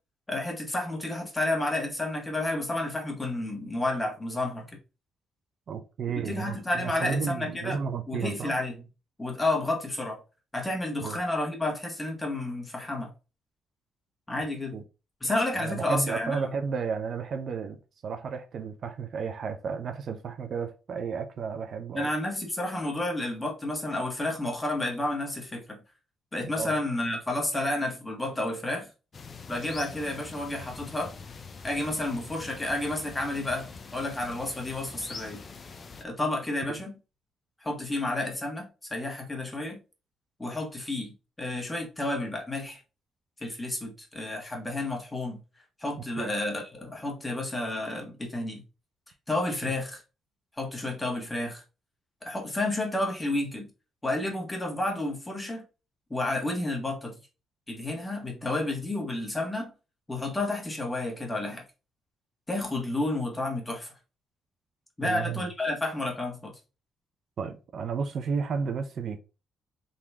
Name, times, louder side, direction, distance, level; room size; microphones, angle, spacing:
voice 1, 0.3-4.7 6.1-7.8 8.1-8.8 9.2-10.2 10.5-13.1 14.3-14.8 15.2-16.4 21.9-25.8 26.3-28.9 29.5-31.1 31.6-35.4 36.0-37.0 37.6-39.8 40.4-42.8 43.4-45.4 45.8-48.6 49.3-50.0 50.6-51.6 52.2-53.7 54.0-55.6 56.1-57.1 57.7-59.7 60.1-61.6 62.5-63.9 65.0-66.5, left 2 dB, 15° left, 1.6 m, -31 dB
voice 2, 5.7-8.6 11.0-11.2 14.7-14.8 15.5-22.1 26.6-26.8 46.2-46.3 49.6-49.7 65.0-65.4 67.4-69.2, right 6 dB, 55° right, 0.6 m, -32 dB
sound 1, 29.1-36.0, left 4 dB, 40° left, 0.5 m, -44 dB
4.0 x 2.9 x 3.4 m
cardioid pair, 90°, 0 cm